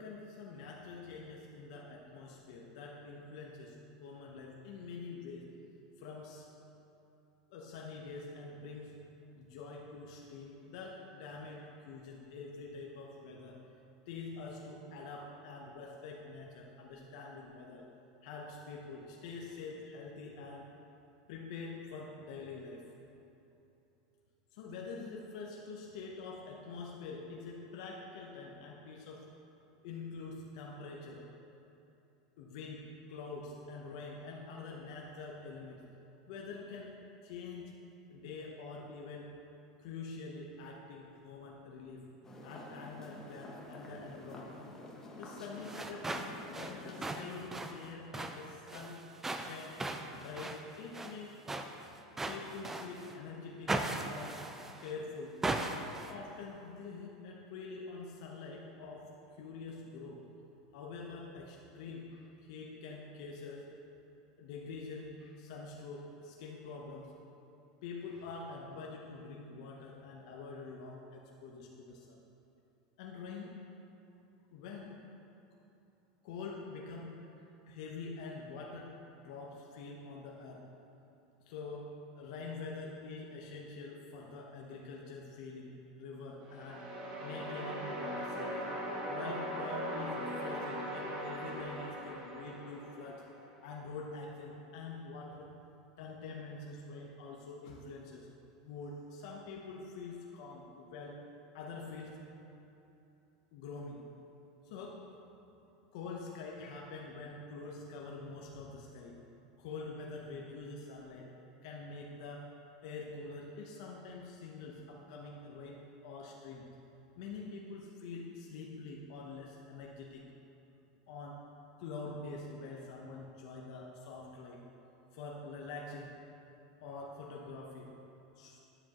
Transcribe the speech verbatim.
There are some natural changes in the atmosphere that influences human life in many ways, from sunny days and brings joy to stream that damage uses every type of weather. Teach us to adapt and respect nature. Understanding weather helps people stay safe, healthy, and prepared for daily life. So weather refers to state of atmosphere. It's a practical term and piece of includes temperature, wind, clouds, and rain, and other natural elements. Weather can change day or even crucially acting human relief and anger and the environment. The sun is the sun careful. Often they not really on sunlight of curious growth. However, extreme heat can cause degradation, sunstroke, skin problems. People are advised to drink water and avoid long exposures to the sun. And rain, when cold become heavy and water drops feel on the earth. So rain weather is essential for the agriculture, feeding, river and maintaining water cycle. Rain water is refreshing and every rain is lead to floods and road accidents and water contaminants. Rain also influences mood. Some people feel calm while other feels gloomy. So cold sky happen when clouds cover most of the sky. Cold weather reduces sunlight can make the air cooler. It sometimes signals upcoming rain or streams. Many people feel sleepy or less energetic on cloud days when someone enjoy the soft light for relaxing or photography.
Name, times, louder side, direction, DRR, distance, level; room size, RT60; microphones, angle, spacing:
voice 1, 0.0-5.5 6.0-6.5 7.5-9.1 9.4-13.7 14.1-17.9 18.2-20.8 21.3-22.8 24.5-29.3 29.8-31.3 32.4-35.8 36.3-37.8 38.1-39.4 39.8-42.1 42.4-44.6 45.2-49.0 49.3-49.8 50.1-51.4 52.3-54.5 54.8-55.4 56.1-60.3 60.7-63.8 64.4-67.1 67.8-72.2 73.0-73.6 74.5-75.0 76.2-80.7 81.4-86.9 87.2-88.7 89.1-93.3 93.6-95.5 96.0-98.3 98.6-101.3 101.5-102.3 103.5-104.1 104.6-105.1 105.9-109.3 109.6-111.3 111.6-112.6 112.8-116.7 117.2-120.3 121.1-121.5 121.8-124.7 125.1-126.2 126.8-127.9 128.4-128.6, left 4 dB, 65° left, -1 dB, 0.8 m, -46 dB
sound 1, 42.2-47.3, left 1 dB, 15° left, 0.9 m, -49 dB
sound 2, 45.5-53.2 53.7-54.9 55.4-56.1, right 2 dB, 10° right, 0.4 m, -39 dB
sound 3, 86.4-93.4, equal, 35° right, 1.7 m, -40 dB
9.9 x 7.1 x 2.9 m, 2.9 s
supercardioid pair, 140°, 3 cm